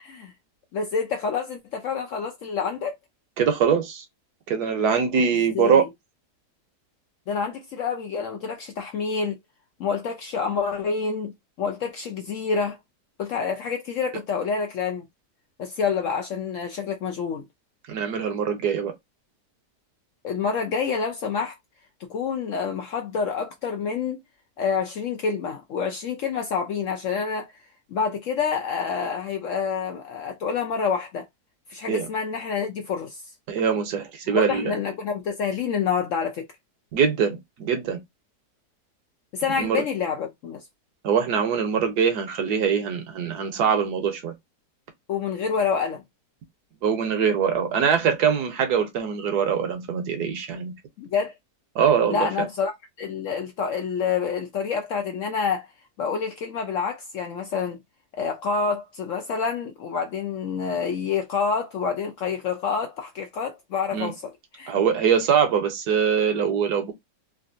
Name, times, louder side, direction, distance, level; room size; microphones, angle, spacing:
voice 1, 0.0-0.3 0.7-3.0 5.3-5.9 7.3-9.4 9.8-11.3 11.6-12.8 13.2-15.1 15.6-17.4 20.2-21.5 22.1-24.2 24.6-27.5 27.9-31.2 31.7-33.2 34.3-36.5 39.3-40.6 45.1-46.0 51.0-51.3 52.1-52.7 53.0-55.7 56.0-57.8 58.2-64.7, left 6 dB, 70° left, 0.7 m, -27 dB
voice 2, 3.4-4.0 4.5-5.8 17.9-18.9 31.9-32.1 33.5-34.8 36.9-38.0 39.6-39.8 41.0-44.3 46.8-50.7 51.7-52.5 63.9-64.1 64.7-66.9, right 7 dB, 75° right, 1.3 m, -23 dB
3.3 x 2.6 x 2.6 m
omnidirectional pair, 1.8 m